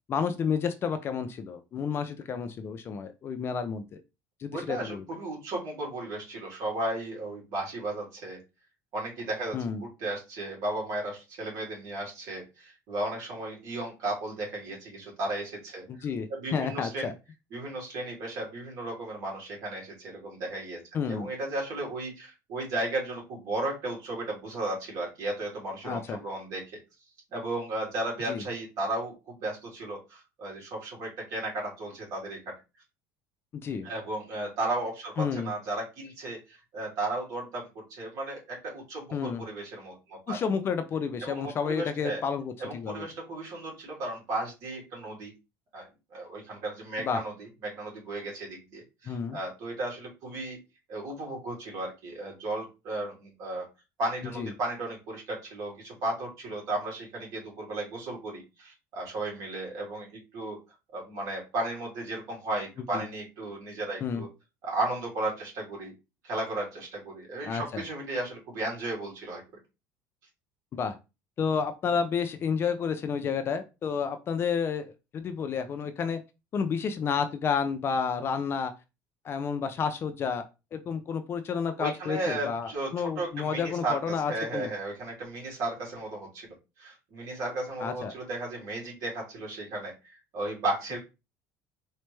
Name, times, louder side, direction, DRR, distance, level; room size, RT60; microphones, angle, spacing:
voice 1, 0.1-4.0 4.4-5.0 9.5-9.8 15.9-17.1 20.9-21.3 25.8-26.2 28.3-28.4 33.5-33.9 35.2-35.5 39.1-39.5 40.3-43.1 47.0-47.2 49.1-49.4 54.4-54.5 62.9-63.1 64.0-64.2 67.4-67.8 70.7-70.9 71.4-76.2 76.5-78.7 79.2-80.4 80.7-84.7 87.8-88.1, left 6 dB, 35° left, 9 dB, 0.5 m, -30 dB
voice 2, 4.5-8.4 8.9-17.1 17.5-20.8 21.1-26.8 27.3-32.5 33.8-40.4 41.2-42.2 42.6-45.3 45.7-50.6 50.9-53.7 54.0-60.6 60.9-64.3 64.6-65.9 66.2-69.4 81.8-91.0, right 2 dB, 55° right, -2 dB, 2.9 m, -35 dB
4.1 x 3.2 x 3.2 m, 0.27 s
cardioid pair, 135°, 7 cm